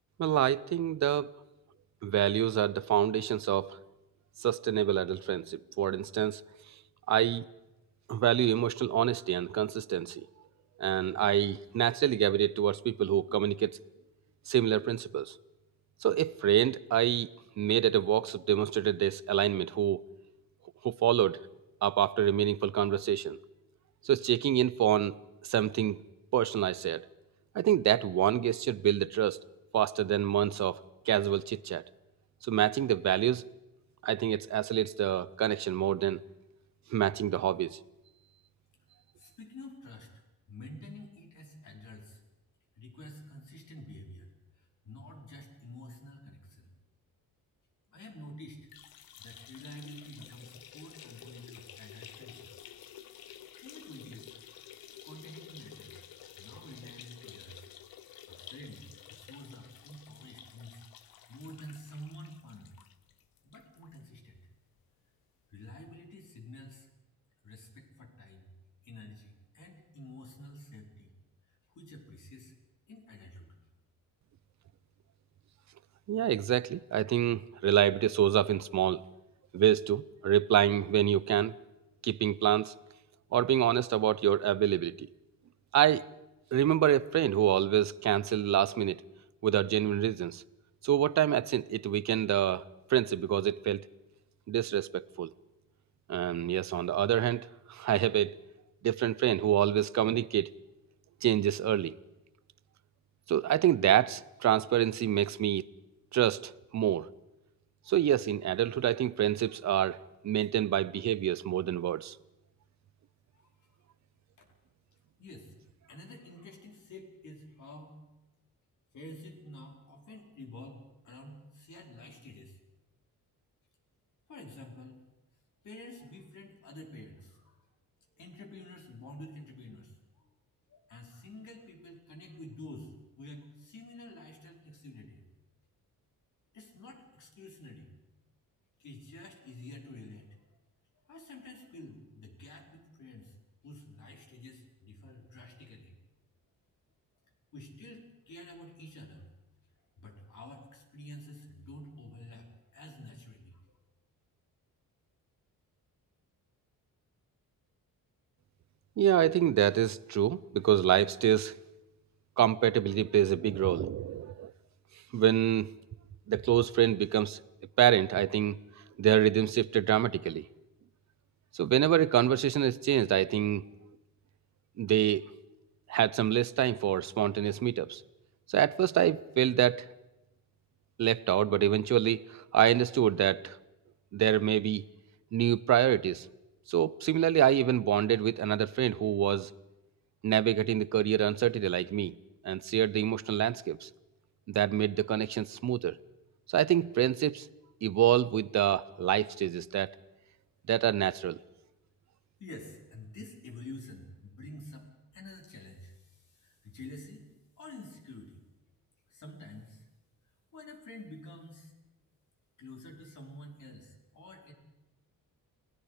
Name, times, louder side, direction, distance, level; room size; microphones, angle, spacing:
voice 1, 0.2-1.3 2.0-3.7 4.4-6.4 7.1-7.5 8.1-10.2 10.8-13.8 14.5-15.3 16.0-17.3 17.6-20.0 20.8-21.4 21.8-23.4 24.0-25.1 25.4-26.0 26.3-27.0 27.5-29.4 29.7-31.8 32.4-33.4 34.0-36.2 36.9-37.8 76.1-79.0 79.5-81.5 82.0-82.7 83.3-85.1 85.7-86.1 86.5-89.0 89.4-90.4 90.8-92.6 92.9-93.8 94.5-95.3 96.1-98.4 98.8-100.5 101.2-101.9 103.3-105.6 106.1-107.1 107.9-112.2 159.0-161.5 162.4-164.5 165.1-165.7 166.3-167.4 167.8-168.6 169.0-170.4 171.5-173.6 174.8-175.3 175.9-178.0 178.5-179.8 181.0-183.6 184.1-184.8 185.3-186.3 186.7-189.5 190.2-192.2 192.4-193.9 194.5-196.0 196.5-197.5 197.8-199.9 200.7-201.4, right 11 dB, 50° right, 0.6 m, -27 dB
voice 2, 39.2-40.1 40.5-42.2 42.8-46.7 47.9-48.6 49.2-52.5 53.6-54.4 54.9-56.0 56.4-57.7 58.3-60.8 61.3-62.7 63.4-64.4 65.5-66.9 67.4-68.5 68.8-71.1 71.7-72.5 72.9-73.6 113.3-113.8 114.4-114.5 115.2-115.5 115.9-117.9 118.9-122.6 124.3-125.0 125.6-127.6 128.1-130.3 130.7-135.2 136.5-137.9 138.8-140.4 141.0-143.4 143.6-145.9 147.5-149.3 150.0-153.8 202.4-204.9 205.1-207.3 207.6-208.4 209.1-209.9 210.5-211.7 212.6-214.5, left 1 dB, 55° left, 4.9 m, -49 dB
sound 1, 48.6-64.0 64.4-64.5 64.8-64.9 65.9-66.0, left 10 dB, 80° left, 1.1 m, -52 dB
29.5 x 19.5 x 5.0 m
cardioid pair, 135°, 36 cm